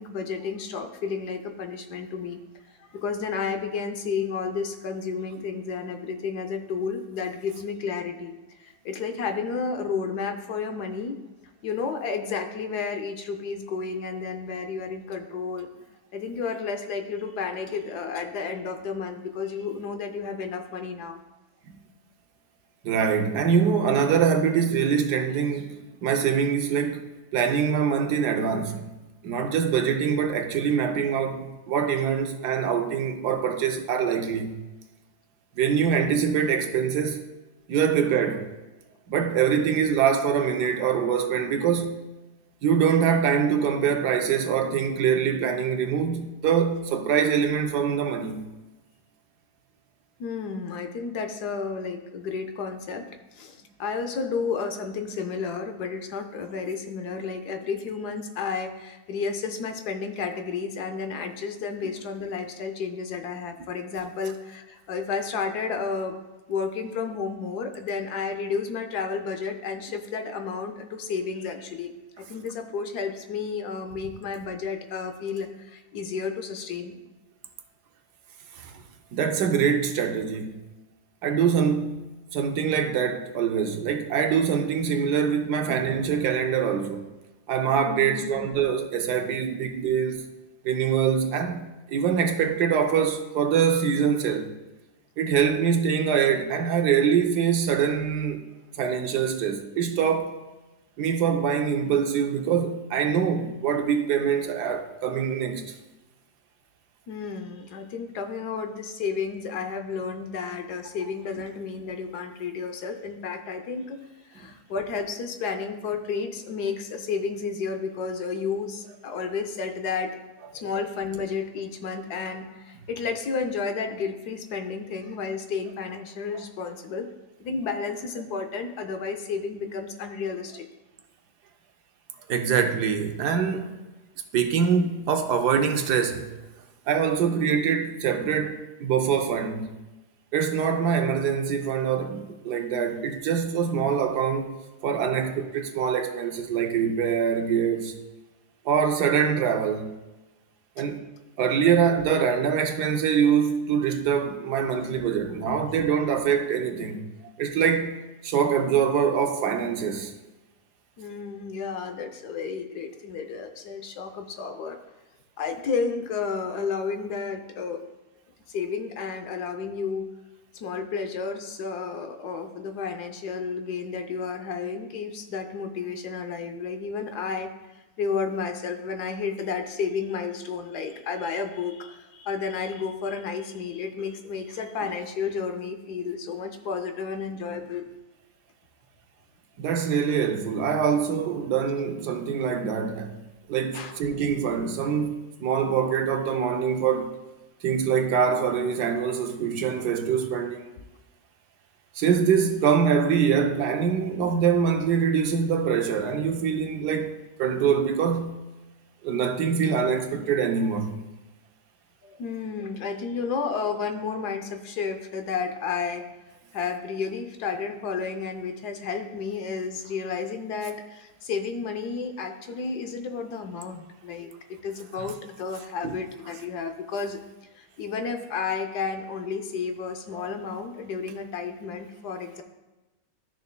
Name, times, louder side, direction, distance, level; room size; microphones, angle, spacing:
voice 1, 0.0-2.4 2.9-11.2 11.6-15.7 16.1-21.2 50.2-53.0 53.3-66.2 66.5-77.0 87.9-88.4 107.1-114.0 114.3-120.2 120.5-127.1 127.4-130.6 154.8-154.9 155.6-155.8 161.0-164.8 165.4-167.8 168.5-170.1 170.5-177.5 178.0-187.8 193.7-194.0 212.0-216.0 216.5-227.2 227.5-232.4, left 5 dB, 70° left, 1.3 m, -32 dB
voice 2, 22.8-27.0 27.3-28.9 29.2-34.6 35.6-37.3 37.7-38.5 39.1-42.0 42.6-48.4 78.6-78.7 79.1-80.6 81.2-82.1 82.3-87.1 87.5-90.2 90.6-94.5 95.2-98.4 98.8-100.3 101.0-105.7 114.4-114.5 132.3-133.7 134.3-136.4 136.9-139.8 140.3-147.9 148.6-150.0 150.8-151.0 151.4-157.1 157.4-158.0 158.2-160.1 189.6-193.2 193.5-197.2 197.6-200.7 201.9-207.1 207.4-208.4 209.0-210.9 225.8-226.0 230.2-230.3, right 7 dB, 75° right, 1.3 m, -24 dB
13.0 x 6.6 x 2.2 m
omnidirectional pair, 1.8 m